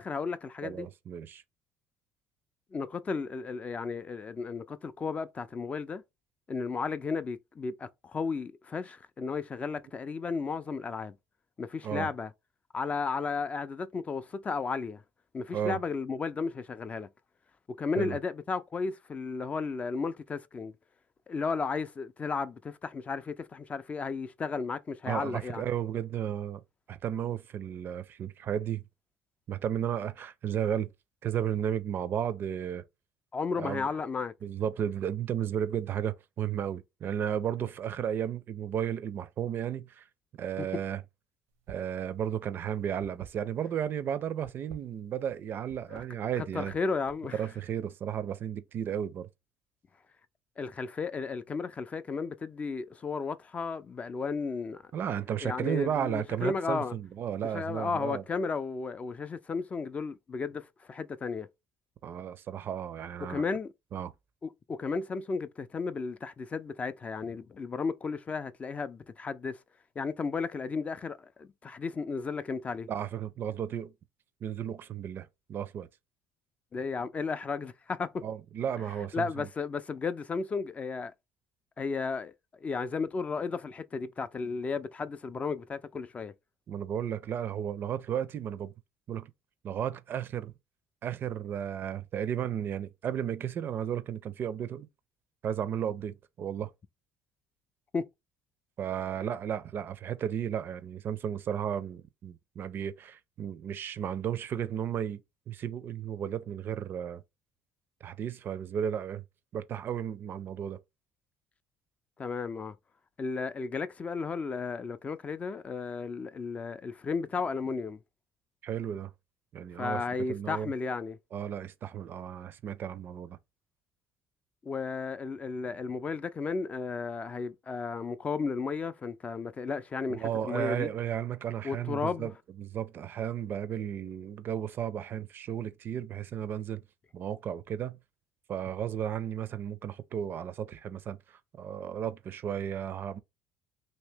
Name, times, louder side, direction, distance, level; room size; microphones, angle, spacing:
voice 1, 0.0-0.9 2.7-6.0 6.5-11.1 11.6-12.3 12.7-15.0 15.3-17.1 17.7-20.7 21.3-25.6 33.3-34.3 40.6-40.7 45.9-46.0 46.4-47.4 50.6-54.9 55.4-56.9 57.5-61.5 63.3-63.7 64.4-69.6 70.0-72.9 76.7-78.2 79.1-81.1 81.8-86.3 97.9-98.1 112.2-112.8 113.2-118.0 119.8-121.2 124.6-130.9 131.6-132.3, left 4 dB, 30° left, 0.3 m, -34 dB
voice 2, 0.6-1.4 11.8-12.1 15.5-15.8 18.0-18.2 25.1-26.6 26.9-28.8 29.5-30.9 31.2-32.9 33.6-33.9 34.4-40.0 40.4-41.0 41.7-46.7 47.3-49.3 54.9-58.2 62.0-63.4 63.9-64.1 72.9-73.9 74.4-75.9 78.2-79.5 86.7-88.7 89.1-89.3 89.6-90.5 91.0-94.9 95.4-96.7 98.8-105.2 105.5-107.2 108.0-109.2 109.5-110.8 118.6-119.1 119.5-120.0 120.3-120.7 121.3-123.4 130.1-132.3 132.6-136.8 137.1-138.0 138.5-143.2, right 9 dB, 50° right, 0.4 m, -34 dB
sound 1, 41.5-42.0 42.2-43.9 44.3-45.4 45.7-46.1 46.6-47.4, right 9 dB, 90° right, 0.7 m, -50 dB
2.8 x 2.8 x 3.3 m
supercardioid pair, 90°, 5 cm